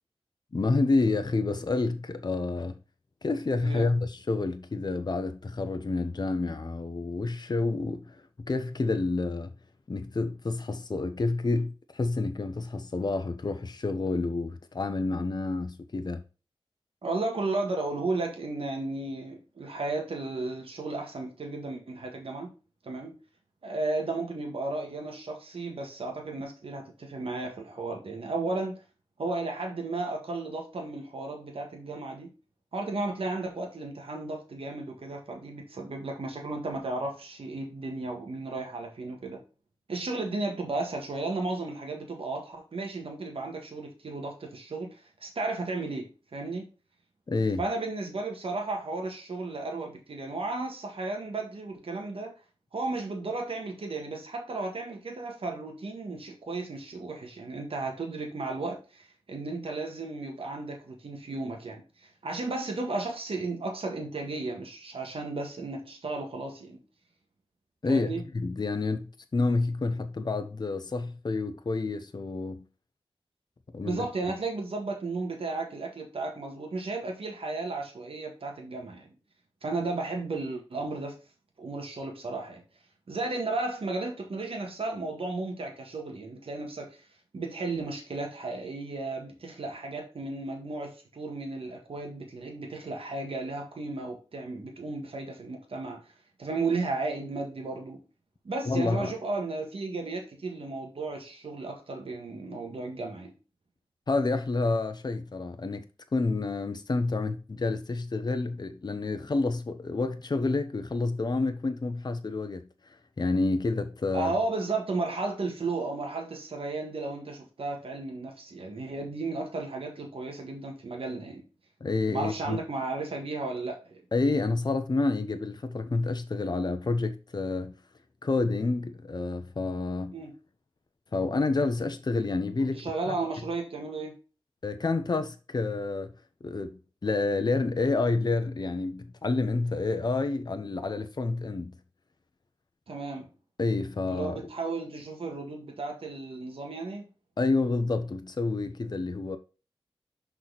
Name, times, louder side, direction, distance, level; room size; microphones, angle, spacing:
voice 1, 0.5-2.8 3.2-8.2 8.5-9.5 9.9-16.2 47.3-47.6 67.8-72.6 73.7-74.0 98.7-99.1 104.1-105.8 106.1-112.6 113.2-114.3 121.8-122.6 124.1-127.7 128.2-130.1 131.1-133.1 134.6-136.1 136.4-141.7 143.6-144.4 147.4-149.4, left 3 dB, 45° left, 0.9 m, -29 dB
voice 2, 17.0-22.5 22.8-23.1 23.6-28.8 29.2-32.3 32.7-39.4 39.9-46.7 47.6-52.3 52.7-66.8 67.9-68.2 73.8-79.1 79.6-81.2 81.6-82.6 83.1-87.1 87.3-96.0 96.4-98.0 98.5-103.3 114.1-121.5 122.1-124.0 130.1-130.3 132.7-134.1 142.9-143.3 144.1-147.1, right 3 dB, 75° right, 1.8 m, -34 dB
6.3 x 4.6 x 4.0 m
wide cardioid pair, 90°, 10 cm